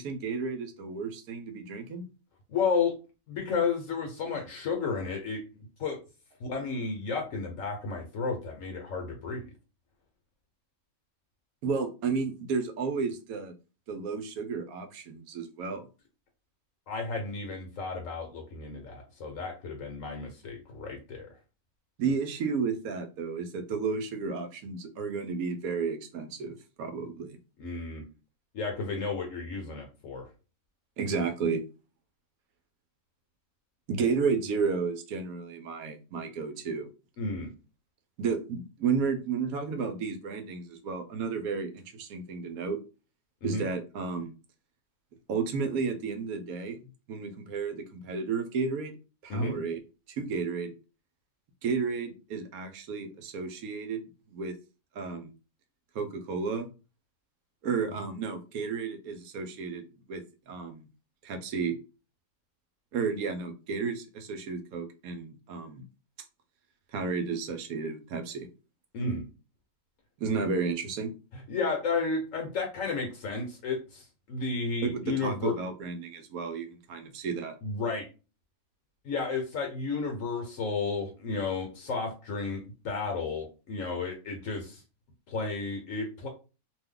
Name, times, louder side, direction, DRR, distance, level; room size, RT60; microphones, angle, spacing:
voice 1, 0.0-2.1 11.6-13.5 13.9-15.9 22.0-27.4 31.0-31.6 33.9-36.9 38.2-42.8 43.4-44.3 45.3-48.9 49.2-49.8 50.2-50.7 51.6-54.0 54.3-54.5 54.9-55.3 55.9-56.7 57.6-60.9 61.2-61.8 62.9-65.8 66.9-68.5 70.2-71.1 74.8-77.5, right 5 dB, 80° right, 6 dB, 1.1 m, -32 dB
voice 2, 2.5-2.9 3.3-6.0 6.4-9.5 16.9-21.3 27.6-28.0 28.5-30.3 37.2-37.5 43.4-43.6 49.3-49.5 57.9-58.0 68.9-69.2 71.3-75.5 77.6-78.1 79.0-84.8 85.3-86.3, left 4 dB, 65° left, 2 dB, 1.1 m, -32 dB
2.7 x 2.2 x 3.6 m, 0.32 s
omnidirectional pair, 1.5 m